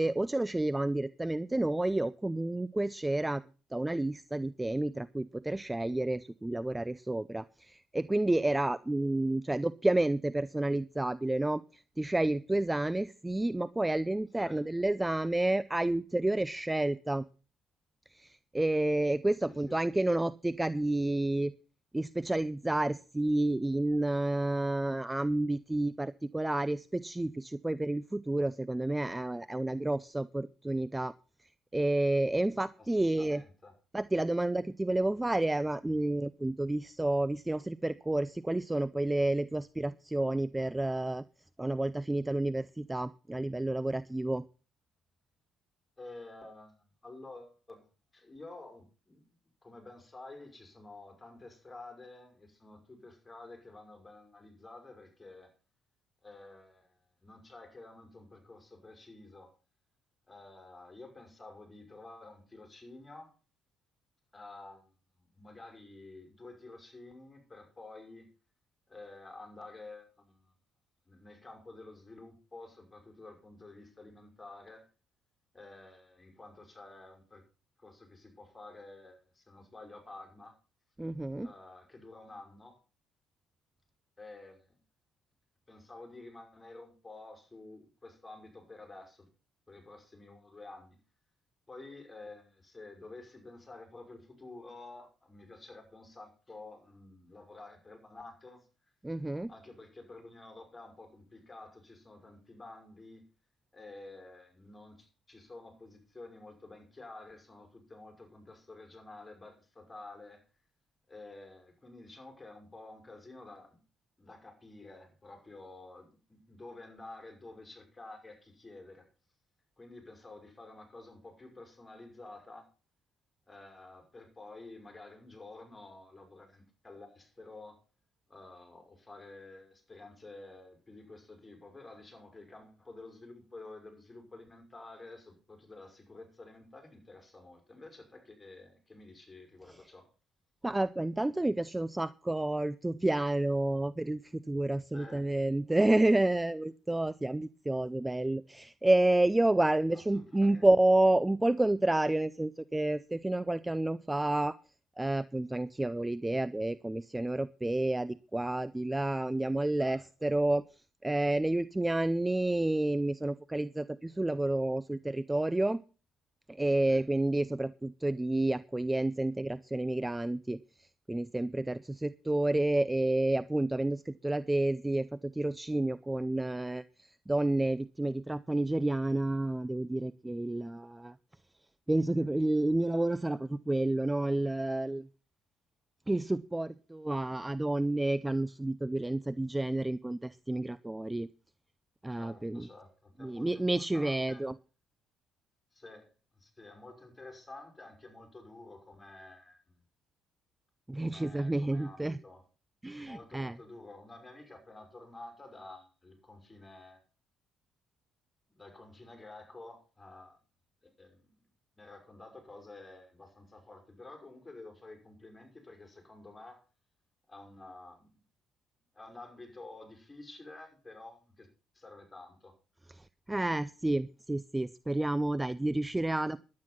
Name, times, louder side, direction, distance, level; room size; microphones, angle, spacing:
voice 1, 0.0-3.4 3.7-17.2 18.1-21.5 21.9-31.1 31.7-33.4 33.9-41.2 41.6-44.4 81.0-81.5 99.0-99.5 140.6-154.6 155.0-160.6 161.0-165.8 166.5-170.6 171.1-176.8 177.3-181.1 181.9-185.1 186.1-191.3 192.0-192.7 193.2-194.5 200.9-202.2 202.8-203.5 223.3-226.4, right 2 dB, 10° right, 0.5 m, -30 dB
voice 2, 19.4-20.2 32.8-33.7 46.0-49.3 49.6-55.5 56.2-59.5 60.3-63.3 64.3-64.9 65.2-68.3 68.9-70.5 71.1-74.9 75.5-77.4 77.8-80.6 81.4-82.8 84.2-84.8 85.7-89.3 89.7-91.0 91.7-98.7 99.5-103.2 103.7-110.4 111.1-113.8 114.2-119.1 119.8-122.7 123.5-127.8 128.3-140.1 144.9-145.3 149.9-150.7 159.8-160.3 166.9-167.0 192.1-194.5 195.7-199.8 201.0-202.4 203.0-207.0 208.5-210.4 210.8-211.4 211.8-216.6 217.3-218.2 218.9-221.5 221.7-222.6, left 2 dB, 20° left, 5.7 m, -50 dB
11.5 x 9.6 x 5.9 m
supercardioid pair, 80°, 0 cm